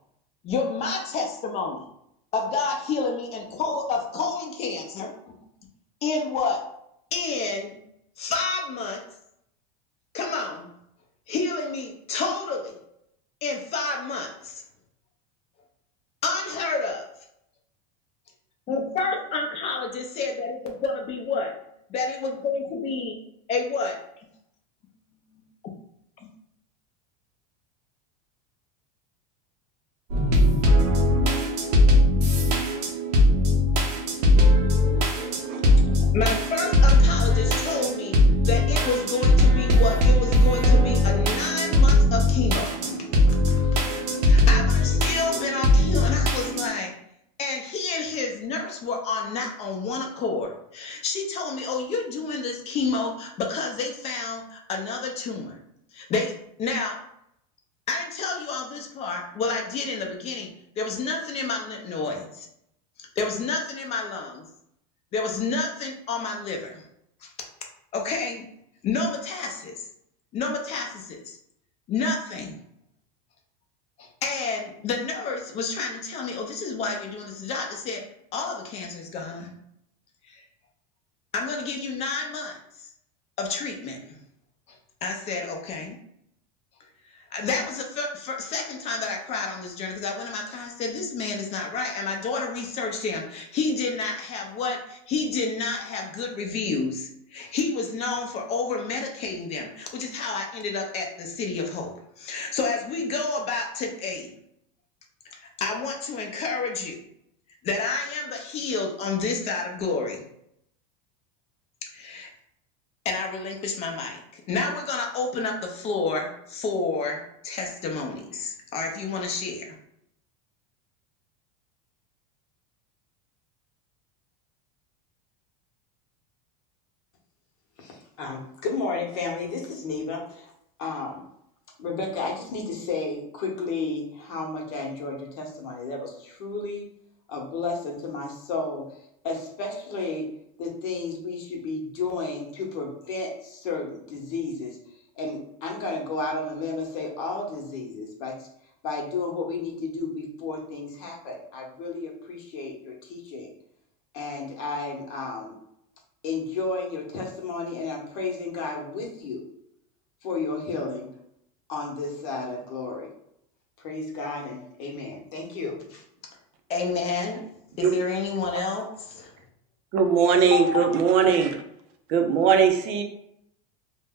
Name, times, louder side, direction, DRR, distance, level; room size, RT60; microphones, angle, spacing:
voice 1, 0.4-1.8 2.3-5.1 6.0-6.6 7.1-7.7 8.2-9.0 10.1-10.7 11.3-12.8 13.4-14.6 16.2-17.1 18.7-21.5 21.9-23.2 23.5-24.0 36.1-44.0 44.2-46.9 47.4-55.6 55.9-56.3 56.6-57.0 57.9-62.5 63.0-64.5 65.1-66.8 67.2-67.3 67.9-68.5 68.8-69.7 70.3-71.4 71.9-72.6 74.0-78.0 78.3-79.6 80.3-80.4 81.3-82.6 83.4-84.2 84.7-86.0 87.1-104.3 105.3-107.0 107.6-110.3 111.9-112.3 113.0-119.8 166.7-167.5 167.8-169.3 170.3-170.8, left 4 dB, 35° left, 2 dB, 0.6 m, -29 dB
sound 1, 30.1-46.7, left 1 dB, 85° right, 0.7 m, -20 dB
voice 2, 127.8-130.5 130.8-131.3 131.8-136.9 137.3-138.9 139.2-140.3 140.6-144.8 145.2-148.5 148.8-153.5 154.1-155.5 156.2-159.4 160.2-161.1 161.7-163.1 163.8-166.0, left 3 dB, 65° left, 1 dB, 0.9 m, -32 dB
voice 3, 169.9-171.6 172.1-173.0, right 6 dB, 50° right, 5 dB, 0.5 m, -20 dB
2.6 x 2.1 x 3.5 m, 0.74 s
supercardioid pair, 150°, 20 cm